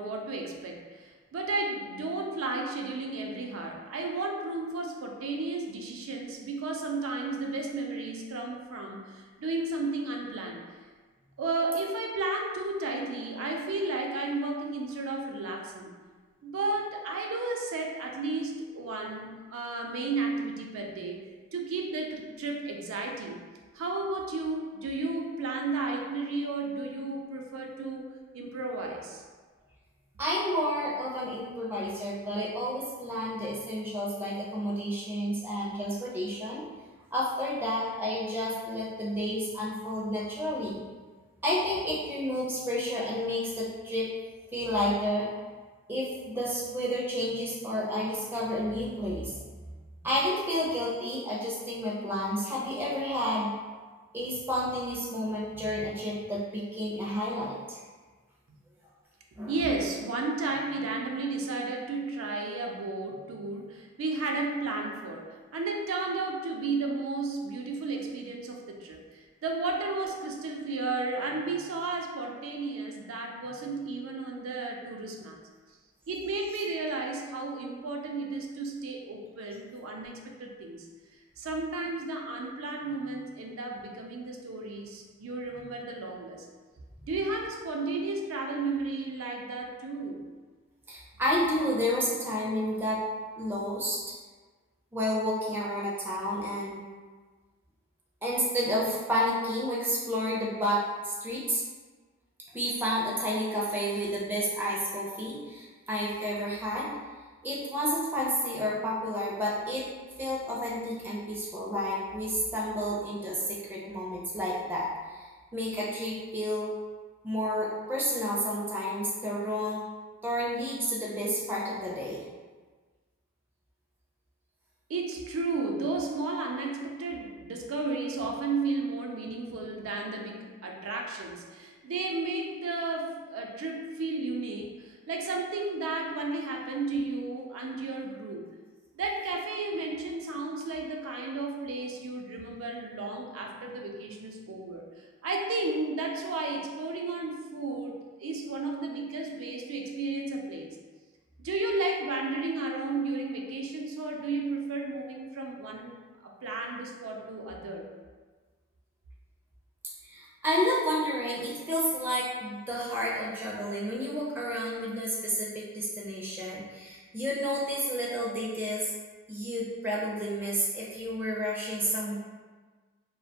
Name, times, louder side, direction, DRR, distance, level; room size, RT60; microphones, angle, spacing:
voice 1, 0.0-10.7 11.4-15.9 16.4-23.5 23.7-29.2 59.5-75.4 76.1-80.9 81.4-86.5 87.1-90.2 124.9-138.5 138.9-144.9 145.2-150.8 151.4-155.9 156.2-157.9, right 3 dB, 80° right, 1 dB, 0.4 m, -33 dB
voice 2, 30.2-36.7 37.1-40.8 41.4-44.1 44.5-45.3 45.9-49.4 50.0-53.9 54.1-57.8 59.4-59.5 90.9-93.0 93.4-94.0 94.9-96.8 98.2-101.6 102.5-107.0 107.4-109.9 110.2-116.7 117.2-119.8 120.2-122.3 160.0-168.9 169.3-172.1, equal, 10° right, -5 dB, 0.4 m, -31 dB
2.4 x 2.1 x 2.7 m, 1.4 s
head